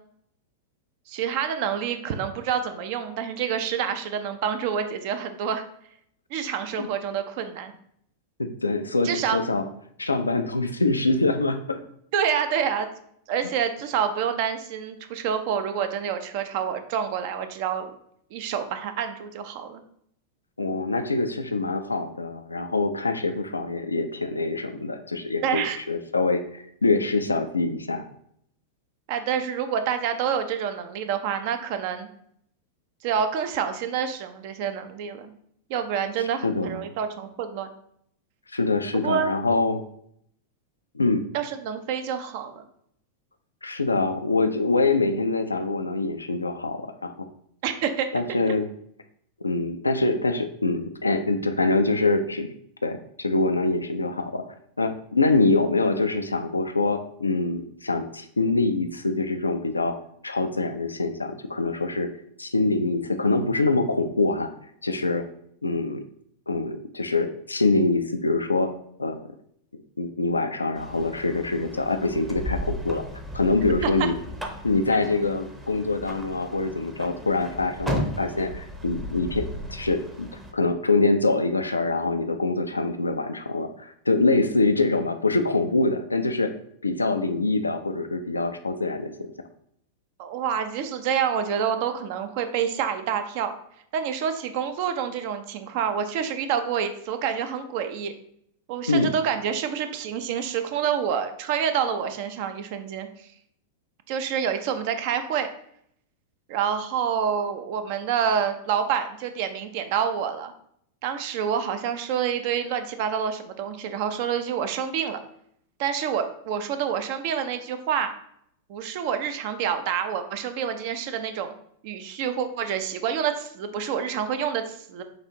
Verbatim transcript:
其他的能力可能不知道怎么用，但是这个实打实的能帮助我解决很多日常生活中的困难。对，所以至少，至少上班都可以实现了。对呀，对呀，而且至少不用担心出车祸，如果真的有车朝我撞过来，我只要一手把它按住就好了。哦，那这个确实蛮好的，然后看谁不爽也也挺那个什么的，就是也可以就但是，是稍微略施小计一下。哎，但是如果大家都有这种能力的话，那可能就要更小心的使用这些能力了，要不然真的很是的，很容易造成混乱。是的，是的，不过，然后嗯。要是能飞就好了。是的，我就我也每天都在想，如果能隐身就好了。然后，但是，嗯，但是但是，嗯，哎，就反正就是只对，就如果能隐身就好了。那那你有没有就是想过说，嗯，想亲历一次就是这种比较超自然的现象，就可能说是亲临一次，可能不是那么恐怖哈，就是嗯嗯，就是亲临一次，比如说呃，你你晚上然后睡着睡着觉，哎不行，这个太恐怖了。可能比如说你你在这个工作当中啊，或者怎么着，突然发发现你你天就是可能中间走了一个神儿，然后你的工作全部就被完成了，就类似于这种吧，不是恐怖的，但就是比较灵异的，或者是比较超自然的现象。哇，即使这样，我觉得我都可能会被吓一大跳。但你说起工作中这种情况，我确实遇到过一次，我感觉很诡异，我甚至都嗯感觉是不是平行时空的我穿越到了我身上，一瞬间。就是有一次我们在开会，然后我们的老板就点名点到我了。当时我好像说了一堆乱七八糟的什么东西，然后说了一句我生病了。但是我我说的我生病了那句话，不是我日常表达我我生病了这件事的那种语序或或者习惯用的词，不是我日常会用的词，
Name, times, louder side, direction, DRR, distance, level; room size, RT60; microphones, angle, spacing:
voice 1, 1.1-5.7 6.3-7.7 9.0-9.4 12.1-12.9 13.3-17.9 18.3-19.8 25.4-25.8 29.1-32.1 33.0-35.3 35.7-37.7 39.0-39.3 41.3-42.6 47.6-48.1 73.8-74.1 90.2-93.5 93.9-98.1 98.7-103.1 104.1-105.5 106.5-110.5 111.0-115.2 115.8-118.1 118.7-121.5 121.8-125.0, right 8 dB, 50° right, 9 dB, 0.5 m, -27 dB
voice 2, 8.4-9.6 10.0-11.8 20.6-25.6 25.9-28.1 36.4-36.9 38.5-39.8 40.9-41.2 43.6-47.3 48.1-48.7 49.4-52.5 52.8-54.4 54.8-60.0 60.2-62.1 62.4-64.5 64.8-65.3 65.6-66.0 66.5-68.7 69.0-69.3 70.0-73.0 73.3-74.2 74.6-86.5 86.8-89.1 98.9-99.1, left 3 dB, 80° left, 7 dB, 0.3 m, -24 dB
sound 1, 70.7-80.5, equal, 10° right, 0.7 m, -35 dB
5.9 x 2.4 x 2.8 m, 0.69 s
figure-of-eight pair, 90°, 0 cm